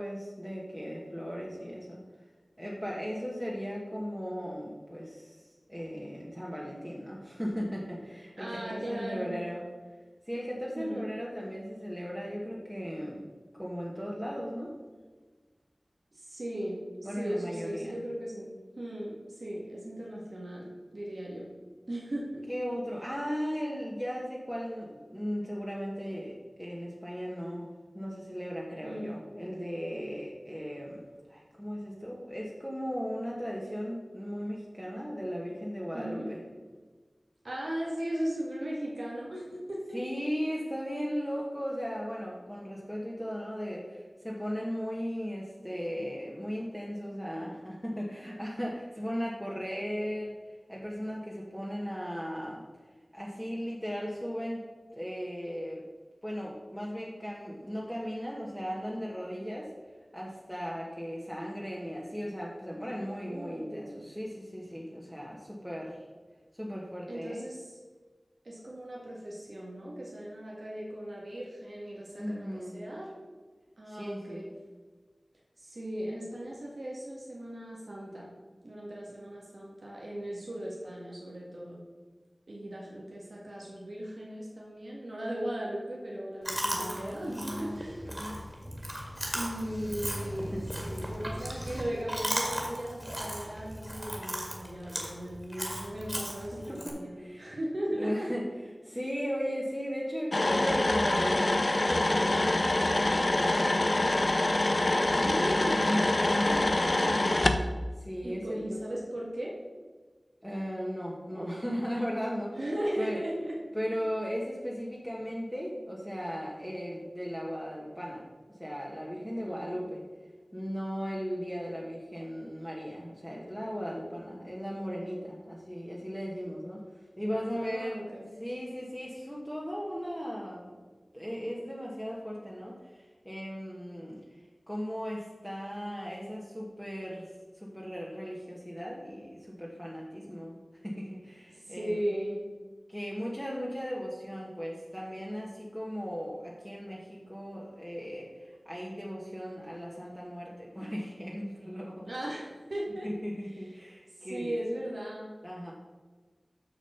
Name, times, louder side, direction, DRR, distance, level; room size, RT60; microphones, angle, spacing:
voice 1, 0.0-2.0 2.6-9.6 10.3-13.2 13.5-14.7 17.0-18.0 22.5-27.7 27.9-36.4 39.9-52.6 53.1-54.6 54.9-55.8 56.2-59.7 60.1-66.0 66.5-67.4 72.2-72.8 73.8-74.5 86.7-88.4 89.8-90.0 90.4-90.6 96.7-97.6 97.9-98.4 98.8-104.0 105.8-106.7 108.0-108.8 110.4-112.6 113.0-113.2 113.7-118.3 118.6-120.0 120.5-126.8 127.2-128.0 128.4-130.7 131.1-134.2 134.7-140.5 140.8-142.0 142.9-152.1 153.0-154.5 155.4-155.7, equal, ahead, -4 dB, 1.3 m, -37 dB
voice 2, 8.4-9.4 10.7-11.1 16.1-21.5 21.9-22.4 28.8-29.2 35.9-36.3 37.4-40.0 63.2-64.1 67.1-67.8 68.4-73.1 73.8-74.5 75.6-78.3 78.6-81.8 82.5-88.0 89.3-98.3 105.1-107.4 108.2-109.5 111.3-111.6 112.6-113.6 119.4-119.8 127.5-128.2 141.5-142.4 152.1-153.1 153.6-153.7 154.2-155.3, right 1 dB, 75° right, -4 dB, 1.7 m, -37 dB
Chewing mastication, 86.4-96.9, equal, 20° right, 2.1 m, -36 dB
sound 1, 100.3-107.6, left 2 dB, 50° left, 0.6 m, -26 dB
6.5 x 6.3 x 5.7 m, 1.4 s
wide cardioid pair, 50°, 0 cm